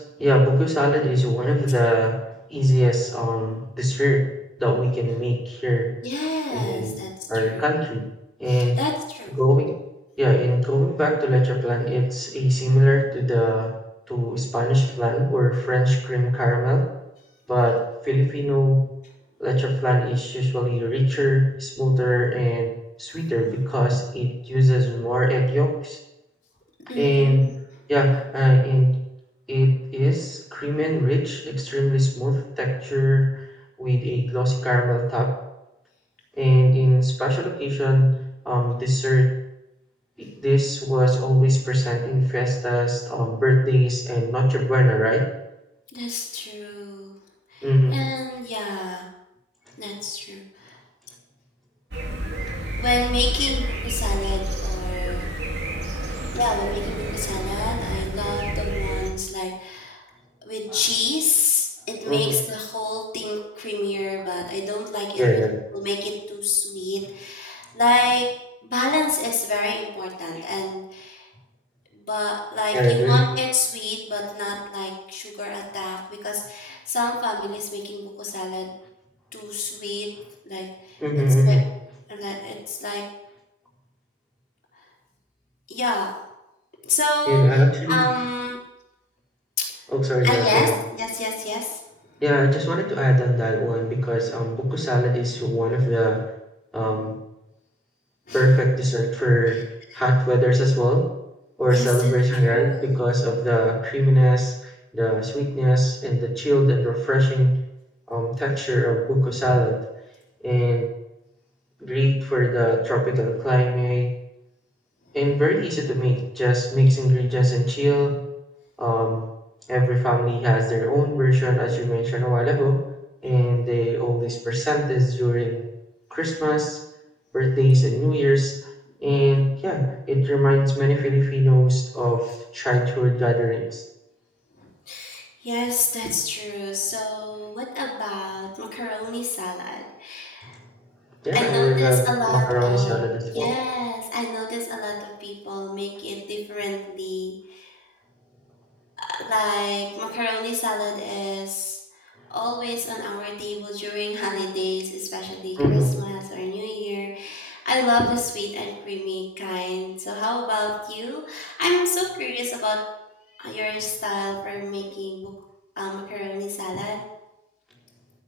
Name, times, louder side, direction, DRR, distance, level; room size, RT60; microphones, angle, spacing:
voice 1, 0.0-4.3 4.6-5.9 6.5-7.0 7.3-8.1 8.4-8.8 9.4-9.7 10.2-13.7 14.1-16.9 17.5-18.9 19.4-26.0 27.0-27.4 27.9-29.0 29.5-33.5 33.8-35.3 36.4-38.2 38.4-39.3 40.2-45.3 47.6-48.0 60.7-60.8 62.0-62.3 65.2-65.6 70.4-70.5 72.7-73.2 81.0-81.7 87.3-88.0 89.9-90.7 92.2-96.3 96.7-97.2 98.3-99.6 99.9-101.1 101.6-107.6 108.1-109.8 110.4-110.9 111.8-114.1 115.1-118.2 118.8-119.3 119.7-122.8 123.2-125.7 126.1-126.8 127.3-128.7 129.0-133.8 140.5-140.6 141.2-142.0 142.3-143.5 155.6-155.9, equal, ahead, -7 dB, 4.0 m, -21 dB
voice 2, 6.0-7.6 8.5-9.3 26.9-27.5 45.9-47.1 47.5-49.0 49.8-50.8 52.8-55.3 56.3-60.0 60.4-65.4 65.7-68.2 68.6-71.3 71.9-78.7 79.3-80.1 80.5-81.0 81.4-81.6 82.1-83.0 84.7-84.8 85.7-86.1 86.8-88.6 89.6-89.7 90.2-91.8 98.3-98.5 99.5-99.6 99.9-100.0 101.7-102.1 102.4-102.8 134.6-140.6 141.3-143.0 143.3-147.8 149.0-162.8 163.4-165.3 165.8-167.0, left 2 dB, 50° left, -4 dB, 4.2 m, -27 dB
sound 1, 51.9-59.1, right 1 dB, 80° right, 2.7 m, -28 dB
14.5 x 8.0 x 8.2 m, 0.91 s
head